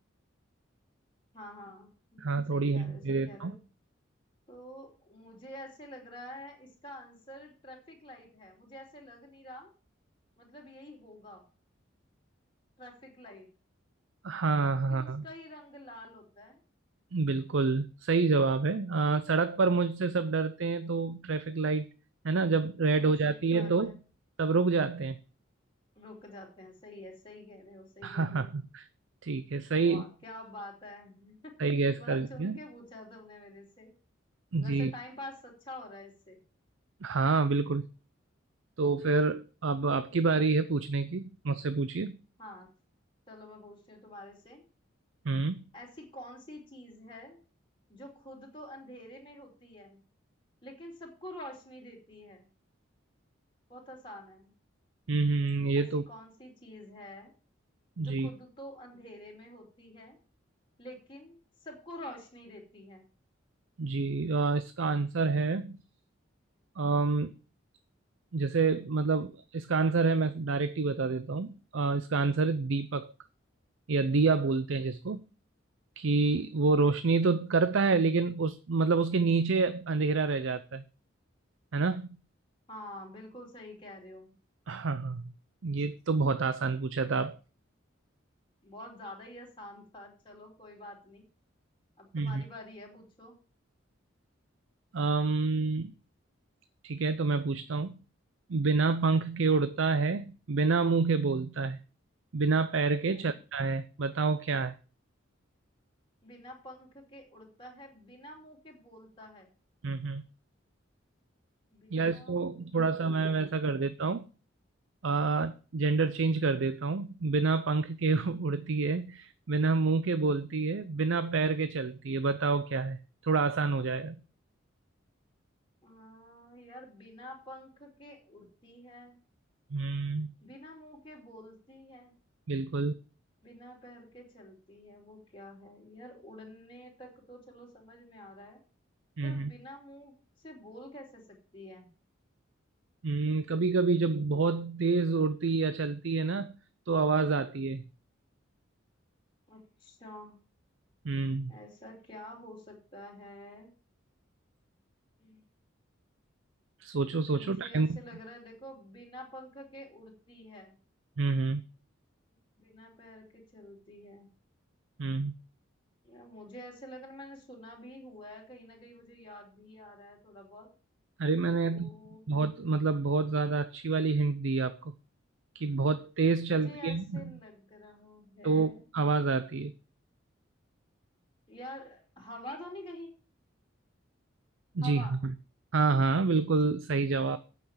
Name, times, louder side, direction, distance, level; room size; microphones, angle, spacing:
voice 1, 1.3-3.6 4.5-9.7 10.4-11.4 12.8-13.5 14.7-16.6 22.9-24.0 25.9-28.5 29.8-31.6 32.0-33.9 34.6-36.4 42.4-42.7 43.3-44.6 45.7-47.4 47.9-50.0 50.6-52.5 53.7-54.5 55.8-57.3 58.0-60.2 60.8-63.0 82.7-84.4 88.6-91.3 92.0-93.4 103.0-103.4 106.2-109.5 111.7-113.8 125.8-129.2 130.4-132.1 133.4-138.6 139.2-141.9 149.5-150.4 151.5-153.7 155.2-155.4 157.3-160.7 162.6-164.3 166.0-170.7 171.5-172.3 176.5-178.8 181.5-183.1 184.8-185.2, left 1 dB, 25° left, 2.8 m, -48 dB
voice 2, 2.2-3.5 14.2-15.2 17.1-21.9 22.2-23.9 24.4-25.2 28.0-28.9 29.2-30.0 31.6-32.6 34.5-34.9 37.0-37.9 38.8-42.2 45.3-45.6 55.1-56.0 58.0-58.3 63.8-65.8 66.8-67.3 68.3-73.1 73.9-75.2 76.0-80.8 81.7-82.1 84.7-85.2 85.6-87.4 92.1-92.4 94.9-95.9 96.8-97.9 98.5-101.8 102.3-104.8 109.8-110.2 111.9-114.3 115.0-123.0 123.2-124.2 129.7-130.3 132.5-133.0 139.2-139.5 143.0-146.5 146.9-147.8 151.0-151.5 156.8-158.0 161.2-161.6 165.0-165.3 171.2-171.9 172.3-174.9 175.5-177.3 178.4-179.7 184.7-185.3 185.7-187.4, right 4 dB, 75° right, 0.6 m, -28 dB
8.7 x 6.0 x 7.3 m
head